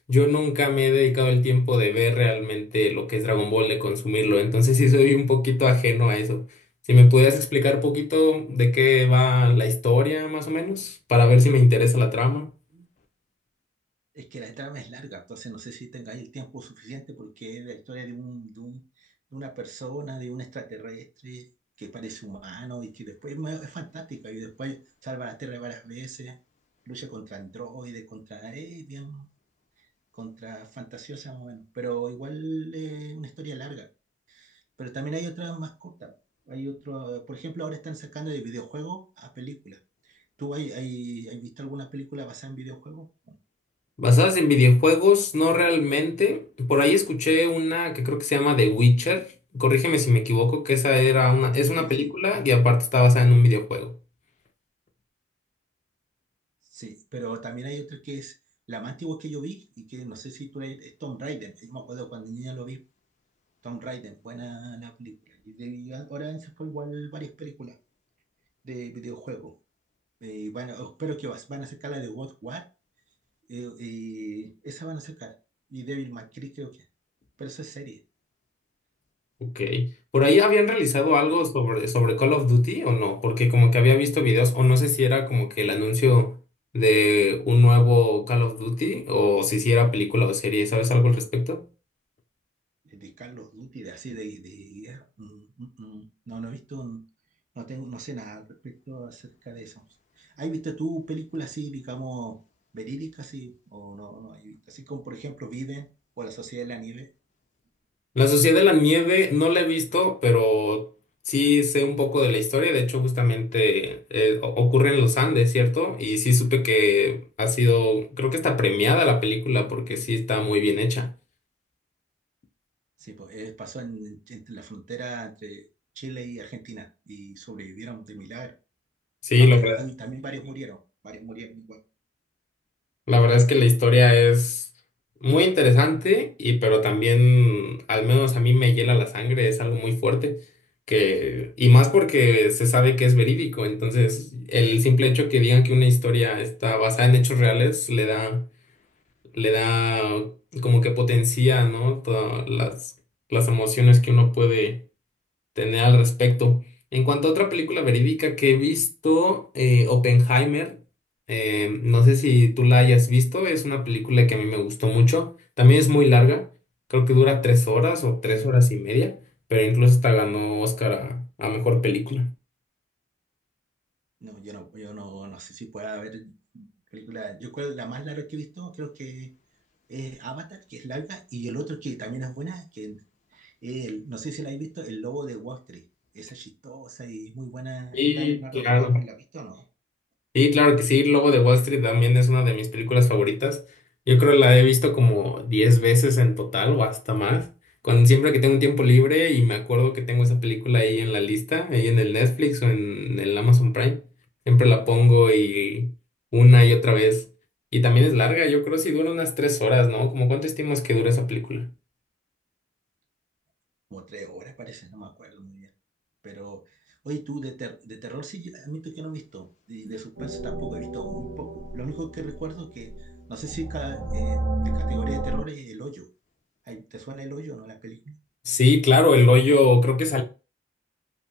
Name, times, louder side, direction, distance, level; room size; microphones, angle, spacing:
voice 1, 0.1-6.4 6.9-12.5 44.0-53.9 79.4-86.3 86.7-91.6 108.2-110.9 111.3-121.1 129.2-129.8 133.1-134.6 135.2-140.4 140.9-148.4 149.3-152.8 153.3-154.8 155.6-156.6 156.9-160.8 161.3-165.3 165.6-166.5 166.9-169.2 169.5-172.3 187.9-189.0 190.3-193.6 194.1-197.5 197.8-204.0 204.5-205.9 206.3-207.2 207.7-211.7 228.5-230.2, left 3 dB, 40° left, 0.4 m, -19 dB
voice 2, 14.1-21.5 21.8-26.4 26.9-29.3 30.1-33.9 34.3-36.1 36.5-39.8 40.1-43.4 51.8-52.1 56.7-58.3 58.7-62.8 63.6-67.8 68.6-69.5 70.2-72.7 73.5-75.3 75.7-76.8 77.4-78.0 81.3-81.4 92.9-97.0 97.6-99.8 100.2-102.4 102.7-105.9 106.2-107.1 123.0-125.6 126.0-128.5 129.4-130.8 131.0-131.8 168.3-168.5 174.2-176.7 176.9-179.3 179.9-183.0 183.3-185.8 186.1-189.7 213.9-215.7 216.2-226.1 226.7-228.2, right 3 dB, 40° right, 0.4 m, -37 dB
sound 1, 220.2-225.4, right 2 dB, 85° right, 0.8 m, -30 dB
2.8 x 2.6 x 2.3 m
head